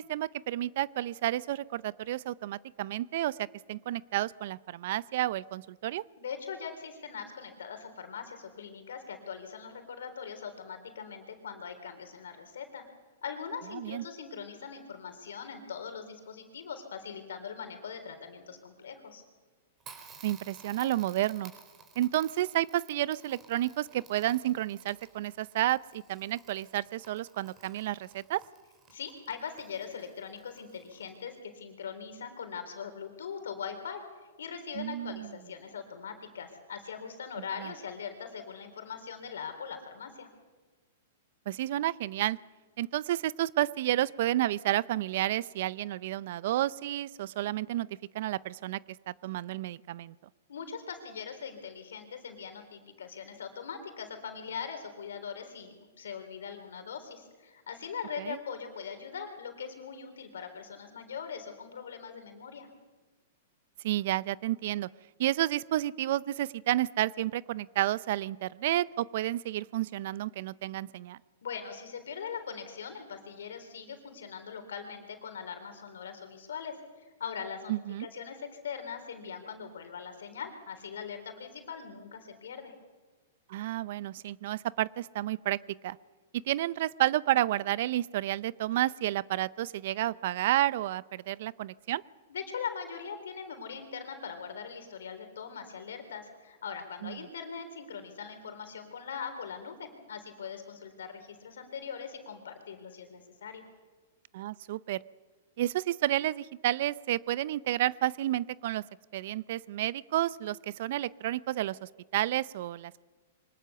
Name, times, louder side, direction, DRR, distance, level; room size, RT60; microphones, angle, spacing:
voice 1, 0.0-6.0 13.7-14.0 20.2-21.5 22.0-28.4 34.7-35.3 37.6-37.7 41.5-42.4 42.8-47.9 48.1-48.8 49.1-50.1 58.2-58.4 63.8-64.9 65.2-71.2 77.7-78.1 83.5-86.0 86.3-92.0 97.0-97.2 104.3-105.0 105.6-108.8 109.1-113.0, right 14 dB, 60° right, 20 dB, 0.6 m, -31 dB
voice 2, 6.2-12.8 13.2-19.2 28.9-34.0 34.4-40.3 50.5-62.7 71.4-77.7 78.0-82.7 92.3-103.7, left 6 dB, 80° left, 7 dB, 3.9 m, -41 dB
Crackle, 19.8-31.4, right 6 dB, 25° right, 4.4 m, -55 dB
24.0 x 19.0 x 6.9 m, 1.3 s
hypercardioid pair, 125°, 0 cm